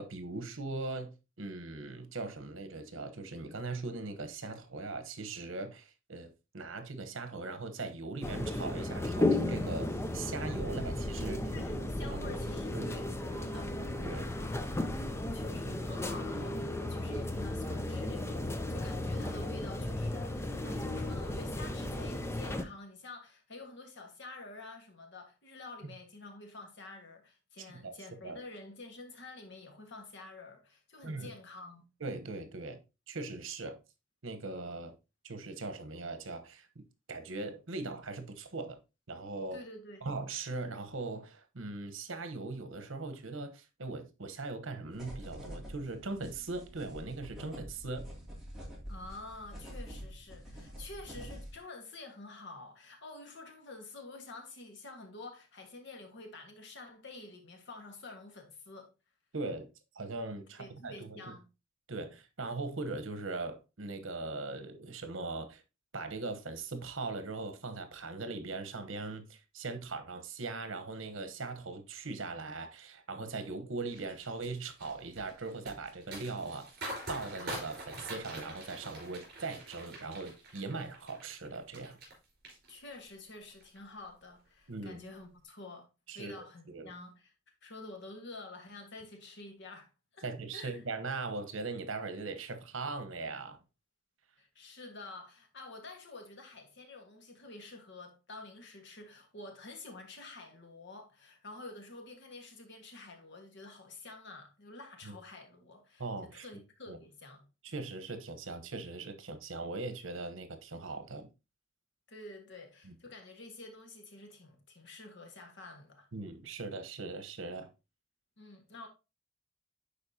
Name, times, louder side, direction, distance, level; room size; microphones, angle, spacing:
voice 1, 0.0-11.5 12.1-12.4 12.7-12.9 13.2-13.4 14.0-14.3 27.6-27.9 28.2-28.4 31.0-31.3 32.0-32.8 33.1-33.8 34.2-34.9 35.2-36.7 37.1-38.8 39.1-39.6 40.0-48.1 59.3-59.7 59.9-61.2 61.9-65.6 65.9-76.7 77.1-82.0 84.7-85.0 86.1-86.9 90.2-93.6 105.0-105.2 106.0-106.5 106.9-107.0 107.6-111.3 112.8-112.9 116.1-117.7, right 3 dB, 80° right, 1.1 m, -40 dB
sound 1, 8.2-22.6, left 1 dB, 15° left, 0.5 m, -34 dB
voice 2, 10.6-11.0 11.5-13.1 13.4-13.7 15.3-31.8 39.5-40.1 48.9-58.9 60.6-61.5 82.7-85.9 86.1-87.3 87.6-90.3 90.5-90.8 94.4-107.4 112.1-116.1 118.4-118.9, left 2 dB, 65° left, 1.6 m, -49 dB
sound 2, 44.9-51.6, equal, ahead, 2.6 m, -46 dB
sound 3, 73.9-82.1 82.4-83.1 83.5-83.8, right 1 dB, 55° right, 4.4 m, -45 dB
10.5 x 4.3 x 2.8 m
head